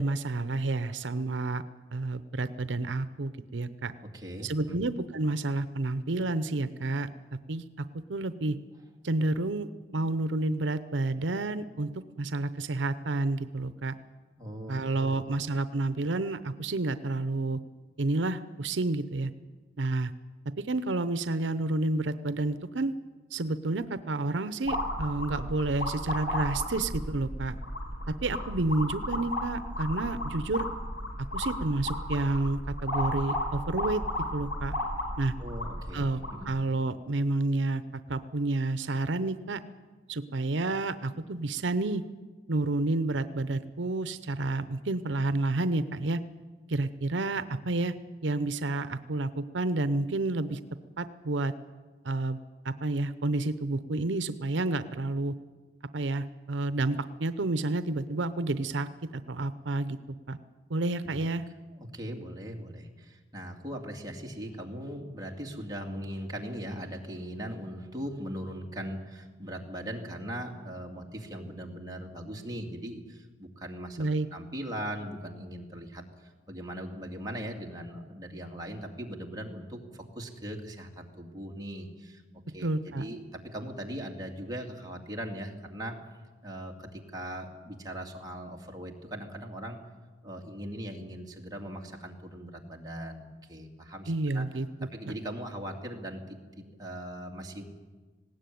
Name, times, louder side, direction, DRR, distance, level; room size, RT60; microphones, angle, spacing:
voice 1, 0.0-1.6 1.9-3.9 4.4-7.1 7.5-7.6 7.9-8.6 9.0-13.9 14.7-17.6 18.0-19.3 19.8-20.1 20.6-22.9 23.3-27.6 28.1-30.7 31.3-34.0 34.3-34.7 35.2-35.3 35.9-36.2 36.5-37.8 38.1-39.6 40.1-42.0 42.5-46.2 46.7-47.9 48.2-50.6 51.0-51.5 52.0-52.4 52.6-55.3 55.9-58.9 59.1-60.0 60.3-60.4 60.7-61.5 74.0-74.3 82.6-83.1 94.1-94.7, right 2 dB, 85° right, 12 dB, 0.8 m, -30 dB
voice 2, 4.1-4.8 14.4-15.2 35.4-36.0 36.3-36.5 61.0-61.2 61.7-74.1 74.3-82.2 82.5-86.0 86.4-89.8 90.2-94.6 94.9-97.7, equal, 20° right, 0 dB, 2.5 m, -40 dB
sound 1, 24.7-36.4, left 1 dB, 75° left, 5.6 m, -34 dB
19.5 x 17.0 x 9.4 m, 1.3 s
head